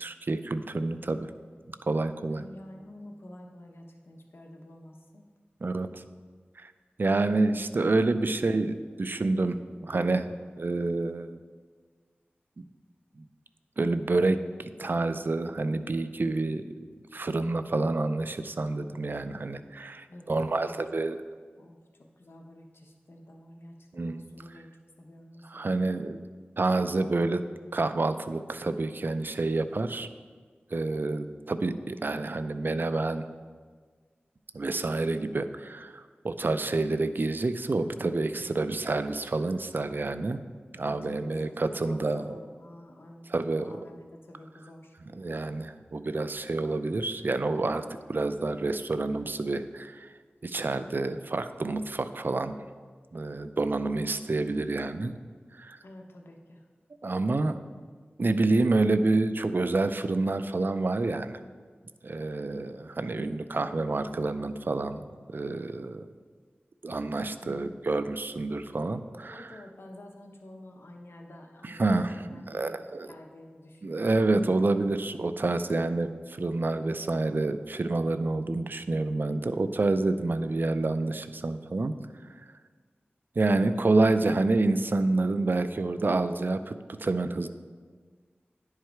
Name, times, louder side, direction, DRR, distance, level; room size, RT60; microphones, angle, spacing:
voice 1, 0.0-1.3 1.9-2.4 5.6-6.0 6.6-6.7 7.0-10.3 10.6-11.4 12.6-12.7 13.2-13.3 13.8-16.6 17.1-21.2 23.9-24.2 25.5-26.2 26.6-27.4 27.7-30.1 30.7-33.2 34.5-40.4 40.7-42.4 43.3-43.8 45.2-50.1 50.4-52.6 53.1-55.1 55.6-55.8 57.0-57.6 58.2-61.4 62.0-66.1 66.8-69.5 71.6-73.1 73.8-81.9 83.4-86.7 87.0-87.5, right 2 dB, 55° right, 11 dB, 0.4 m, -28 dB
voice 2, 2.3-5.2 7.9-8.3 20.1-20.8 21.6-24.7 25.0-25.8 40.9-45.0 55.8-56.7 67.4-67.8 69.3-72.8 73.0-74.6 83.9-84.3, left 1 dB, 70° left, 1 dB, 1.0 m, -49 dB
10.5 x 4.8 x 4.5 m, 1.6 s
wide cardioid pair, 45°, 4 cm